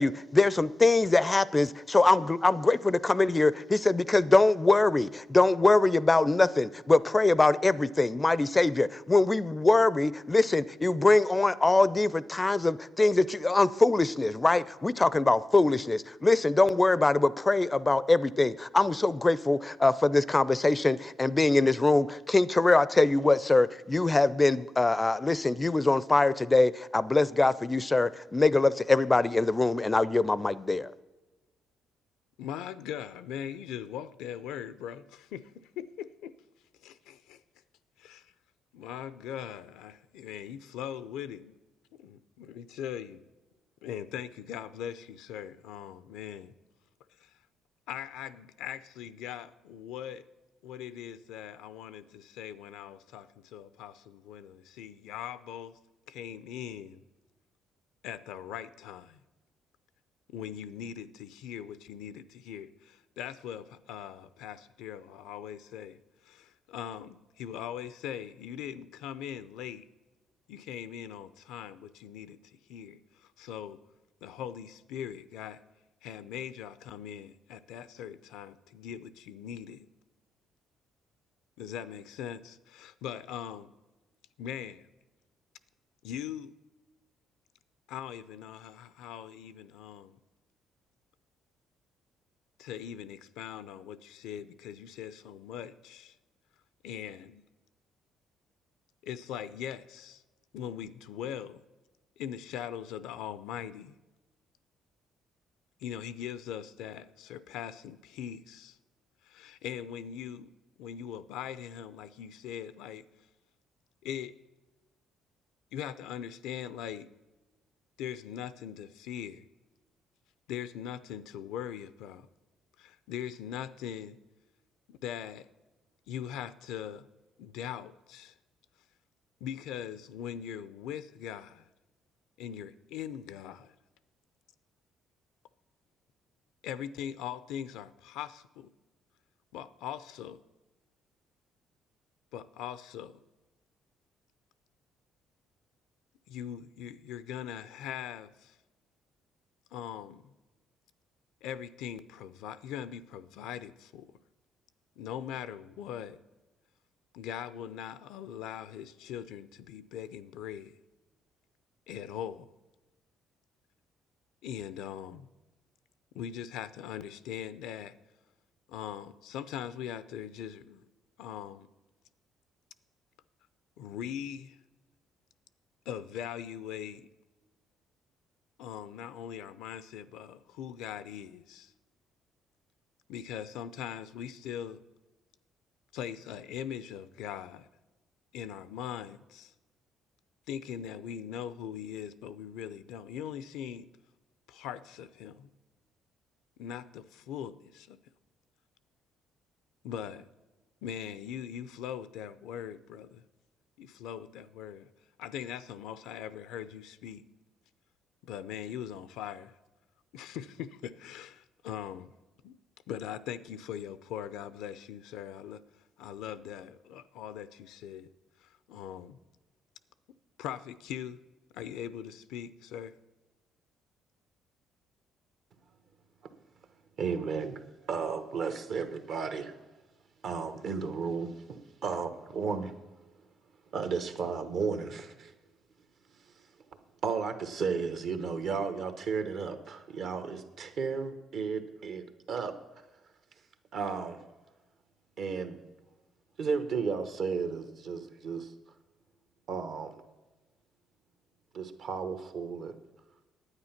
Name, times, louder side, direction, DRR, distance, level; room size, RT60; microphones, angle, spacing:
voice 1, 0.0-30.9, left 2 dB, 20° left, 18 dB, 0.4 m, -23 dB
voice 2, 32.4-36.3 36.8-37.4 38.0-38.3 38.7-41.6 41.9-43.2 43.8-46.5 47.2-47.3 47.9-50.3 50.6-55.8 56.1-57.0 58.0-59.2 60.3-69.9 70.5-73.8 74.2-75.6 76.0-79.9 81.6-83.7 84.4-84.9 86.0-86.6 87.9-90.2 92.6-96.1 96.8-97.4 99.0-100.2 100.5-101.6 102.2-104.0 105.8-108.8 109.2-110.5 110.8-113.1 114.0-114.4 115.7-117.1 118.0-119.4 120.5-122.3 122.8-124.2 124.9-125.5 126.1-127.1 127.4-128.3 129.4-131.7 132.4-133.7 136.6-138.7 139.5-140.4 142.3-143.2 146.3-148.6 149.7-150.3 151.4-154.1 155.0-156.2 157.1-160.7 161.9-162.5 164.4-165.3 166.1-167.9 168.7-170.9 171.2-171.7 173.8-174.6 175.9-177.1 178.6-181.7 183.1-184.8 185.9-187.7 188.3-189.5 190.5-193.9 194.5-195.5 196.6-198.0 199.8-200.3 200.8-203.2 203.8-204.9 205.2-207.3 208.2-209.5 210.1-212.1 212.4-212.6 212.9-215.6 216.0-218.1 218.4-219.2 220.4-221.2 221.5-223.0, left 9 dB, 85° left, 15 dB, 0.5 m, -41 dB
voice 3, 227.0-227.6 227.9-229.5 230.2-232.7 233.7-235.3 237.0-242.5 243.7-244.2 245.2-245.6 246.4-248.5 249.5-250.0 251.5-252.8, right 5 dB, 65° right, 9 dB, 1.1 m, -33 dB
9.8 x 9.0 x 5.7 m, 1.2 s
cardioid pair, 85°, 0 cm